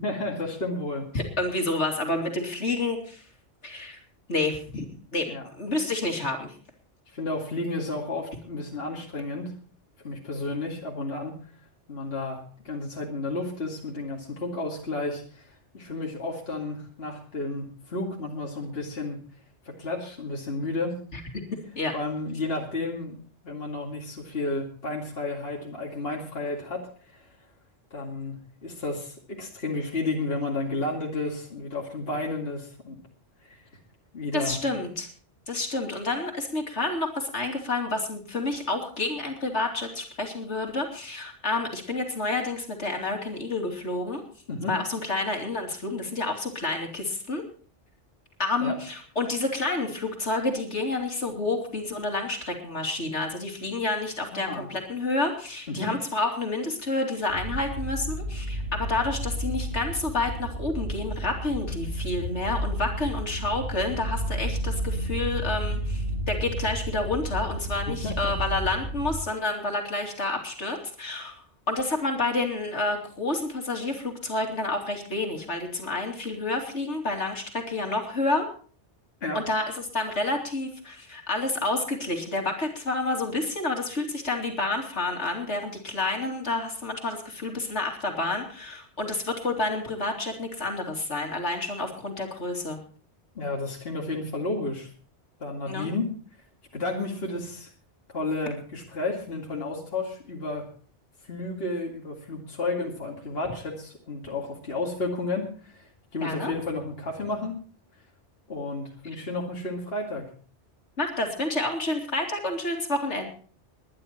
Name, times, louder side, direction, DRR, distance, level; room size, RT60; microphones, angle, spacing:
voice 1, 0.0-1.1 5.3-5.9 7.1-9.5 10.0-11.4 11.9-19.2 19.6-21.0 21.9-23.2 23.4-27.3 27.9-33.0 33.4-33.6 34.1-34.6 44.5-44.7 48.6-48.8 54.3-54.7 55.7-55.9 68.0-68.3 79.2-79.4 93.4-94.9 95.4-96.1 96.7-97.7 98.1-100.7 101.2-107.6 108.5-110.3, left 2 dB, 55° left, -1 dB, 2.6 m, -32 dB
voice 2, 1.1-3.2 3.6-4.0 4.3-4.8 5.1-5.3 5.6-6.5 21.1-21.2 21.7-21.9 34.3-35.1 35.5-44.2 44.7-47.4 48.4-71.3 71.7-78.5 79.3-92.8 95.7-95.9 106.2-106.5 109.2-109.3 111.0-113.2, left 2 dB, 75° left, 3 dB, 3.1 m, -29 dB
sound 1, 57.3-69.1, right 1 dB, 75° right, 6.9 m, -31 dB
21.0 x 10.5 x 4.4 m, 0.42 s
omnidirectional pair, 1.2 m